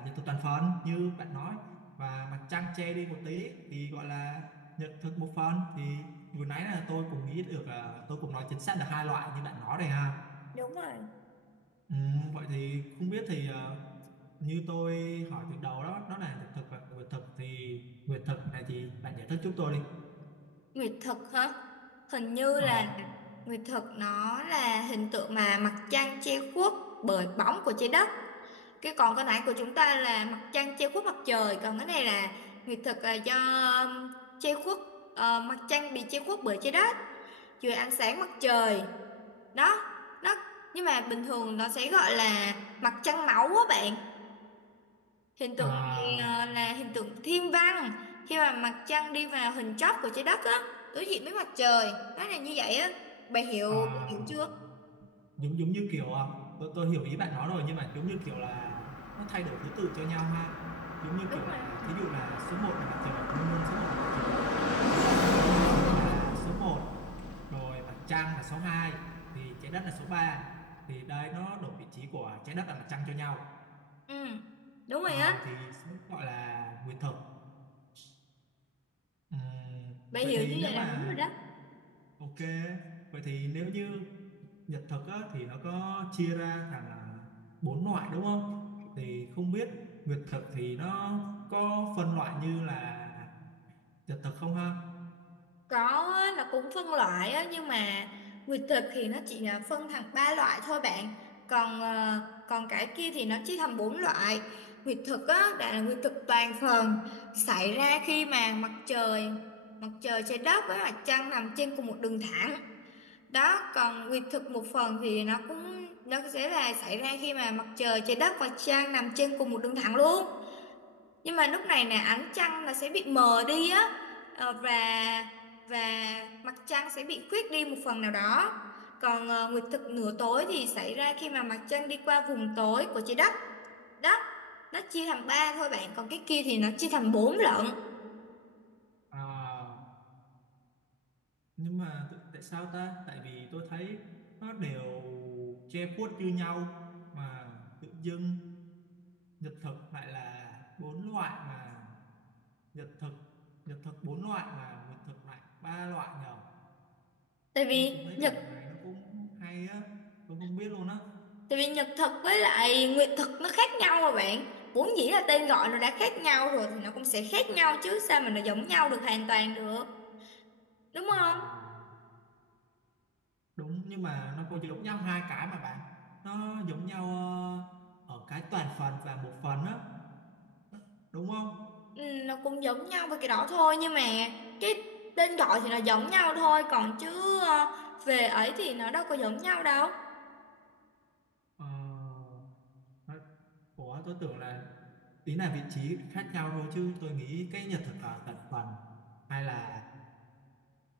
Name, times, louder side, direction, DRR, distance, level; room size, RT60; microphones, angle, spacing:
voice 1, 0.0-1.7 2.0-4.5 4.8-10.2 11.9-13.8 14.4-19.9 22.6-22.9 45.6-46.4 53.7-54.4 55.4-60.6 61.0-64.5 64.9-67.0 67.5-69.0 69.3-70.5 70.9-73.5 75.1-77.3 78.0-78.1 79.3-81.2 82.2-82.9 83.1-84.1 84.7-88.5 89.0-89.8 90.1-93.5 94.1-94.8 139.1-139.8 141.6-144.0 144.4-146.8 147.1-148.4 149.4-152.0 152.7-153.2 153.7-156.4 157.7-159.9 160.3-161.1 171.1-171.9 173.6-175.8 176.2-177.7 178.1-179.9 180.7-180.9 181.1-181.6 191.6-192.4 193.1-193.3 193.8-194.7 195.3-198.8 199.3-199.8, right 4 dB, 50° right, 6 dB, 0.4 m, -37 dB
voice 2, 10.5-11.1 20.7-21.6 22.1-23.0 23.5-28.2 28.5-32.4 32.7-34.1 34.4-34.8 35.2-37.0 37.3-38.9 39.5-39.9 40.2-40.4 40.7-44.0 45.4-48.0 48.3-50.7 50.9-53.0 53.3-54.5 61.3-61.9 65.6-66.2 74.1-74.4 74.9-75.4 80.1-81.3 95.7-98.1 98.5-101.2 101.5-109.5 109.8-112.6 113.0-120.6 121.2-124.0 124.4-125.3 125.7-128.6 129.0-133.4 134.0-134.3 134.7-137.8 157.6-158.4 161.5-164.5 164.7-169.9 170.2-170.4 170.9-171.5 182.0-184.4 184.6-184.9 185.2-190.0, left 6 dB, 30° left, 13 dB, 0.3 m, -29 dB
Car passing by, 57.9-69.9, left 2 dB, 90° left, 1.1 m, -32 dB
16.5 x 8.8 x 4.9 m, 2.4 s
head